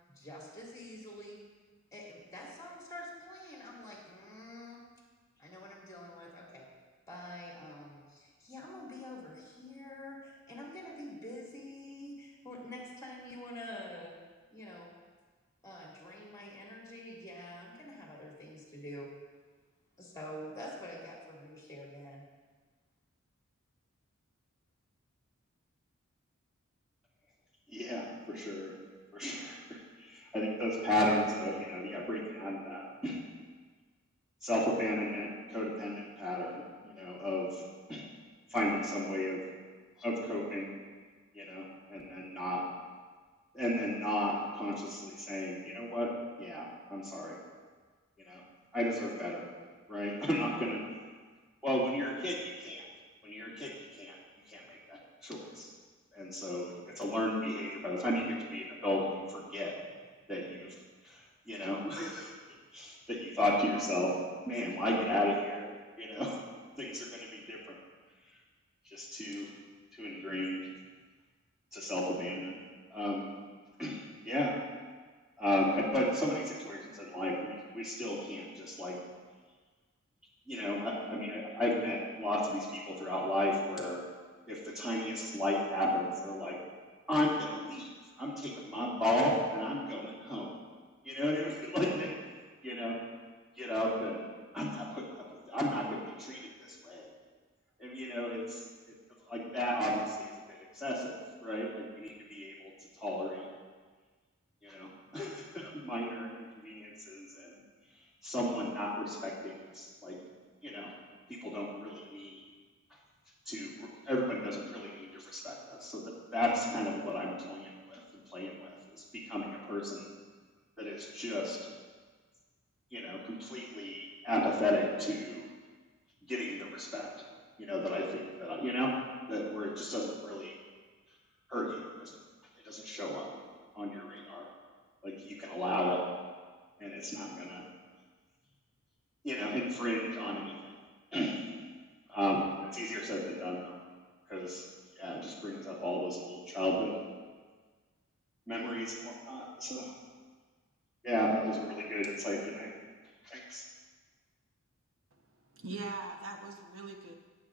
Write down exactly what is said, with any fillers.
just as easily. If that song starts playing, I'm like, mm, I know what I'm dealing with. Okay, bye. Um, yeah, I'm gonna be over here, and I'm gonna be busy. Or next time you wanna, you know, uh, drain my energy, yeah, I'm gonna have other things to do. So that's what I got from your share, Dad. Yeah, for sure, for sure. I think those patterns that, you know, yeah, break down that self-abandonment, codependent pattern, you know, of finding some way of, of coping, you know, and then not, and then not consciously saying, you know what, yeah, I'm sorry, you know, I deserve better, right? I'm not gonna, well, when you're a kid, you can't. When you're a kid, you can't, you can't make that choice. And so it's a learned behavior. By the time you get to be an adult, you forget that you've, you know, that you thought to yourself, man, when I get out of here, you know, things are going to be different. Just too, too ingrained to self-abandon. Um, yeah. Um, but so many situations in life, we, we still can't just like, you know, I, I mean, I, I've met lots of these people throughout life where if the tiniest slight happens, they're like, I'm going to leave. I'm taking my ball and I'm going home. You know what I mean? Like they, you know, get up and I'm not putting up with it. I'm not going to be treated this way. And, you know, it's, it's like that obviously is a bit excessive, right? Like we need to be able to tolerate, you know, minor inconveniences and someone not respecting us. Like, you know, people don't really need to, everybody doesn't really need to respect us. So that, that's kind of what I'm toying with and playing with, is becoming a person that is just, you know, completely apathetic to getting the respect, you know, that I think that, I, you know, that where it just doesn't really hurt you. It doesn't, it doesn't show up on your radar. Like you can allow it and it's not gonna, you know, infringe on anything. um, it's easier said than done though, because yeah, it just brings up all those old childhood memories and whatnot. So yeah, that was a really good insight tonight. Thanks. Yeah, that was really good.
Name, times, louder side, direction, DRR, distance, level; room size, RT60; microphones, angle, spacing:
voice 1, 0.1-1.4 1.9-4.8 5.4-6.7 7.1-14.1 14.5-14.9 15.6-19.1 20.0-22.3, left 1 dB, 15° left, -4 dB, 2.2 m, -47 dB
voice 2, 27.7-28.7 29.1-33.2 34.4-37.6 37.9-38.1 38.5-39.4 40.0-40.7 41.3-42.6 43.5-47.4 48.2-48.4 48.7-49.4 49.9-50.8 51.6-52.9 53.2-54.2 54.5-55.7 56.1-59.8 60.3-60.7 61.0-61.2 61.5-62.3 62.7-65.7 66.0-66.4 66.8-67.8 68.9-69.5 70.0-70.6 71.7-72.6 72.9-73.3 73.8-74.0 74.2-74.6 75.4-79.0 80.5-84.0 84.5-86.6 87.1-87.9 88.2-90.5 91.0-92.1 92.6-93.0 93.6-94.2 94.5-97.1 97.8-98.6 98.9-99.0 99.3-102.7 103.0-103.5 104.6-107.5 108.2-110.2 110.6-110.9 111.3-112.4 113.5-120.0 120.8-121.6 122.9-125.5 126.3-127.1 127.6-129.0 129.3-130.5 131.5-132.2 132.6-133.3 133.7-134.5 135.0-136.0 136.8-137.6 139.2-140.7 141.1-141.4 142.1-143.7 144.3-144.6 145.0-147.0 148.5-149.9 151.0-152.7 153.2-153.6, left 1 dB, ahead, -7 dB, 2.4 m, -34 dB
voice 3, 155.1-157.1, right 3 dB, 80° right, 3 dB, 1.0 m, -42 dB
18.0 x 8.2 x 2.5 m, 1.4 s
head